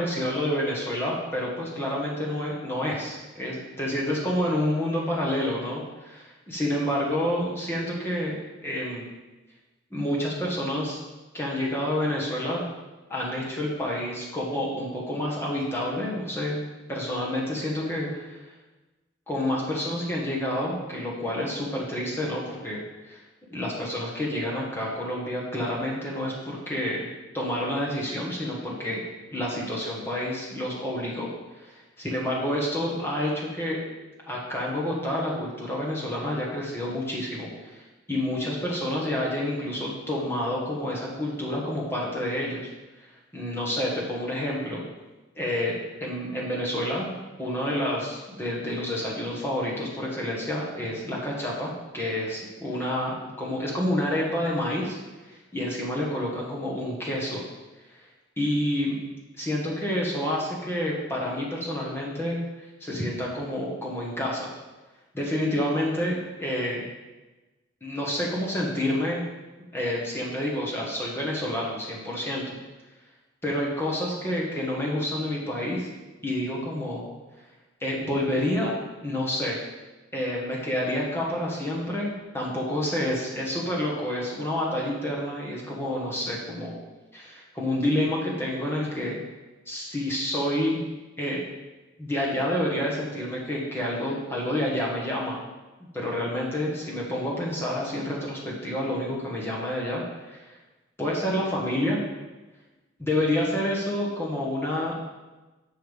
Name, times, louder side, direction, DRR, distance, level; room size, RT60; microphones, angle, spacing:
voice 1, 0.0-8.4 8.6-9.1 9.9-11.0 11.3-12.6 13.1-18.4 19.3-23.2 23.5-27.1 27.3-29.0 29.3-33.8 34.3-42.7 43.3-44.8 45.3-47.1 47.4-55.0 55.3-57.4 58.4-59.0 59.4-62.4 62.8-64.5 65.1-66.8 67.8-69.2 69.7-72.4 73.4-75.9 76.2-77.1 77.8-78.7 79.0-79.6 80.1-86.7 87.1-89.2 89.7-90.8 91.2-91.4 92.0-95.4 95.9-100.4 101.0-102.0 103.0-105.0, left 1 dB, 15° left, -4 dB, 1.6 m, -29 dB
10.0 x 7.4 x 3.6 m, 1.1 s
head